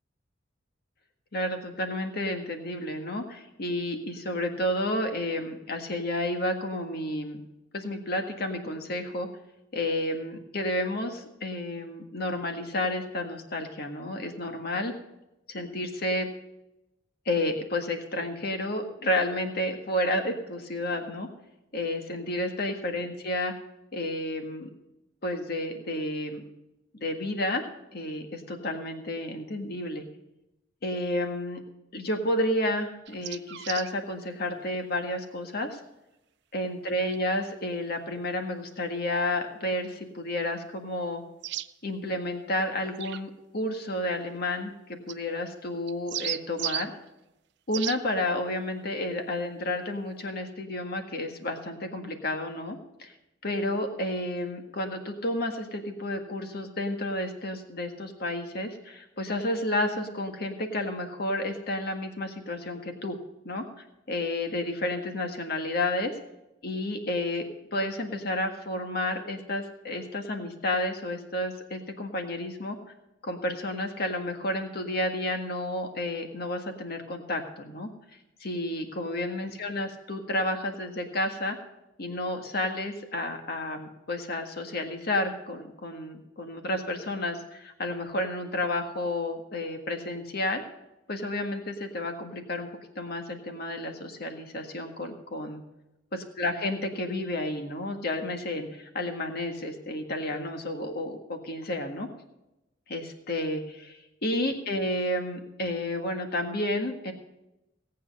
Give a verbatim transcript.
Claro, totalmente entendible, ¿no? Y y sobre todo, em, hacia allá iba como mi, pues, mi plática, mi consejo, em, que debemos, em, normalizar esta nostalgia, ¿no? Es normal sentirse, eh, pues, extranjero realmente fuera de tu ciudad, ¿no? Eh, sentir esta diferencia, em, pues, de de de vida, eh, es totalmente entendible. Em, yo podría, eh, quizás aconsejarte varias cosas. Entre ellas, eh, la primera me gustaría ver si pudieras como implementar algún curso de alemán que pudieras tú, eh, tomar. Una para, obviamente, eh, adentrarte mucho en este idioma que es bastante complicado, ¿no? Pero, em, cuando tú tomas este tipo de cursos dentro de estos de estos países, pues haces lazos con gente que a lo mejor está en la misma situación que tú, ¿no? Eh, de diferentes nacionalidades y, eh, puedes empezar a formar estas estas amistades o estos este compañerismo con personas que a lo mejor en tu día a día no, eh, no vas a tener contacto, ¿no? Si, como bien mencionas, tú trabajas desde casa, y no sales a a, pues, a socializar con con con otras personas, a lo mejor en un trabajo, eh, presencial, pues, obviamente se te va a complicar un poquito más el tema de la socialización con con, pues, la gente que vive ahí, ¿no? Llámese alemanes, este, italianos o o o quien sea, ¿no? Este, y, em, eh, bueno, también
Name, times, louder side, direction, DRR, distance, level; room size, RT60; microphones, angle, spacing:
voice 1, 1.3-7.4 7.7-9.3 9.7-14.9 15.5-16.3 17.3-21.3 21.7-23.5 23.9-24.7 25.2-26.4 26.9-27.7 27.9-30.1 30.8-31.6 31.9-35.8 36.5-41.2 41.8-46.9 47.7-53.1 53.4-63.2 63.5-63.6 64.1-66.1 66.6-67.4 67.7-72.8 73.2-77.9 78.4-81.6 82.0-90.6 91.1-95.6 96.4-102.1 102.9-103.9 104.2-107.1, left 1 dB, 55° left, 5 dB, 1.7 m, -31 dB
sound 1, 33.1-33.9 37.1-37.2 41.4-41.7 42.9-43.2 45.1-45.2 45.9-46.9 47.7-48.0, right 13 dB, 65° right, 0.5 m, -34 dB
17.5 x 8.5 x 5.4 m, 0.92 s
head